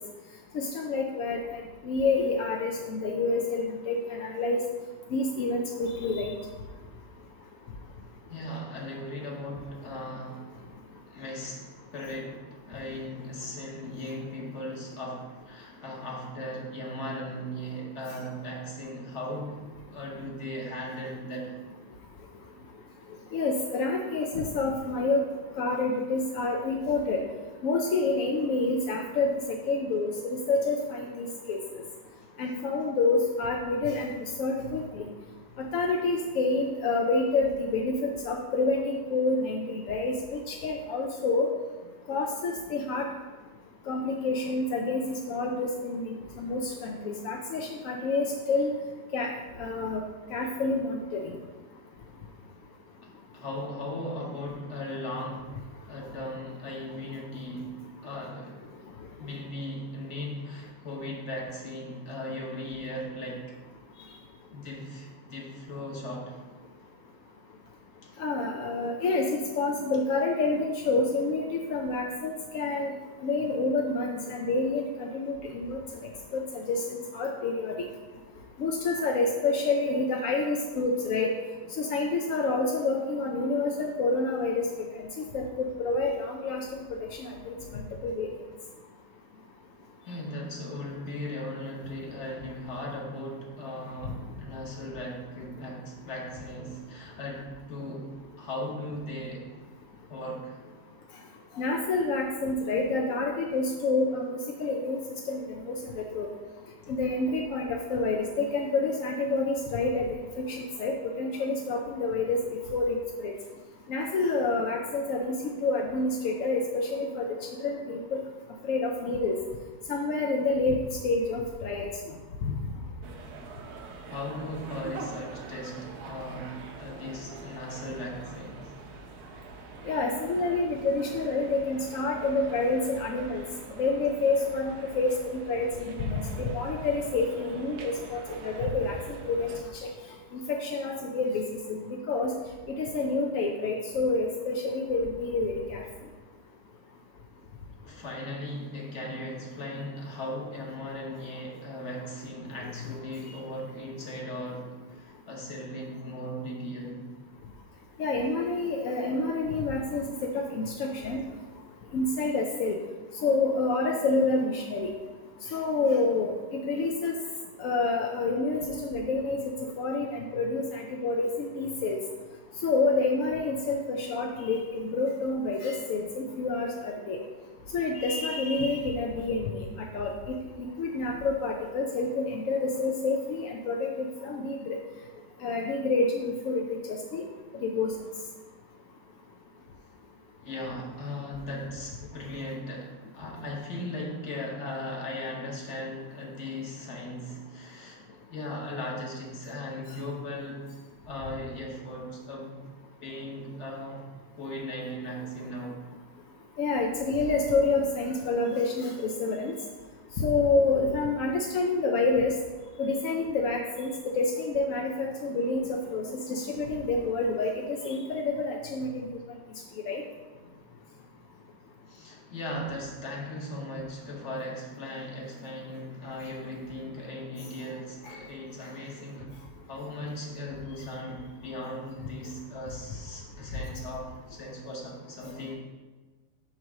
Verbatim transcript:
Systems like VAERS in the U S help detect and analyze these events quickly, right? Yeah, I have read about uh, masquerade uh, in some young people's of, uh, after mRNA uh, vaccine. How uh, do they handle that? Yes, rare cases of myocarditis are reported, mostly in young males after the second dose. Researchers find these cases and found those are middle and resolved quickly. Authorities gained uh, weighted the benefits of preventing COVID nineteen rise, which can also causes the heart complications against the small risk in the, most countries. Vaccination continues still ca- uh, carefully monitoring. How how about a long uh, term uh, immunity? Uh, will we need COVID vaccine uh, every year like the f- the flu shot? Ah, uh, yes, it's possible. Current evidence shows immunity from vaccines can wane over months and variant continue to emerge. Some expert suggestions are periodic. Boosters are especially in the high risk groups, right? So scientists are also working on universal coronavirus vaccines that could provide long lasting protection against multiple variants. Yeah, that's would be revolutionary. I have heard about uh, nasal vac- vac- vaccines. Uh, to how do they work? Nasal vaccines, right, the target is to a physical immune system in the nose and the throat. In the entry point of the virus, they can produce antibodies right at the infection site, potentially stopping the virus before it spreads. Nasal uh, vaccines are easy to administer, especially for the children people afraid of needles, somewhere in the late stage of trials now. How do uh, research test uh, uh, these nasal vaccines? Yeah, similarly with traditional way, they can start in the trials in animals. Then they phase one to phase three trials in humans. They monitor the safety, immune response, and whether the vaccine prevents inche- infection or severe diseases because it is a new type, right? So especially they will be very careful. Finally, uh, can you explain how mRNA uh, vaccine actually work inside our uh, cell in more detail? Yeah, mRNA, uh, mRNA vaccine is a set of instruction inside a cell, so uh, or a cellular machinery. So it releases uh, our immune system recognize it's a foreign and produce antibodies in T cells. So the mRNA itself is short-lived and broke down by the cells in few hours per day. So it does not eliminate in a D N A at all. It liquid nanoparticles help it enter the cell safely and protect it from degra- uh, degradation before it reaches the ribosomes. Yeah, uh, that's brilliant. Uh, I feel like uh, uh, I understand uh, the science, yeah, logistics and global uh, efforts of being uh, COVID nineteen vaccine now. Yeah, it's really a story of science collaboration and perseverance. So, from understanding the virus to designing the vaccines, to testing them, manufacturing billions of doses, distributing them worldwide, it is incredible achievement in human history, right? Yeah, that's thank you so much for explain explaining uh, everything in details. It's amazing how much uh, goes on beyond this uh, s- sense of sense for some something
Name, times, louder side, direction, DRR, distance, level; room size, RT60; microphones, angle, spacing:
voice 1, 0.5-1.4 1.8-4.6 5.1-6.3 23.3-25.2 25.6-27.2 27.6-31.6 32.4-34.1 34.4-35.1 35.6-41.5 42.1-43.1 43.9-48.7 49.1-49.3 49.6-50.0 50.3-51.3 68.2-72.9 73.2-75.8 76.3-77.7 78.6-81.3 81.8-86.8 87.2-88.3 101.6-105.0 105.3-106.3 106.9-112.4 112.7-113.3 113.9-118.2 118.6-119.4 119.9-120.8 121.0-121.9 122.4-122.6 129.9-133.4 133.8-139.0 139.3-139.5 139.8-139.9 140.3-142.3 142.8-145.8 158.0-161.2 161.9-162.8 163.2-164.9 165.5-166.4 166.6-167.2 167.6-169.4 169.8-172.0 172.6-177.2 177.7-179.6 179.9-180.1 180.6-184.8 185.4-187.2 187.6-187.9 206.6-209.5 210.2-212.3 212.8-213.9 214.2-219.2 219.9-220.0 228.1-228.2, left 3 dB, 70° left, 1 dB, 0.8 m, -28 dB
voice 2, 8.3-10.6 11.1-19.6 19.9-21.6 32.2-32.3 53.3-58.6 59.2-63.5 64.5-66.4 68.0-68.1 90.0-99.5 100.1-100.6 124.1-128.8 140.3-140.5 147.8-157.1 190.4-200.7 201.0-202.6 203.0-204.0 204.4-205.8 221.9-229.4 229.7-235.6, left 1 dB, 45° left, -1 dB, 1.3 m, -38 dB
sound 1, 123.0-139.6, right 4 dB, 65° right, 1.2 m, -44 dB
7.1 x 3.1 x 6.0 m, 1.3 s
omnidirectional pair, 1.9 m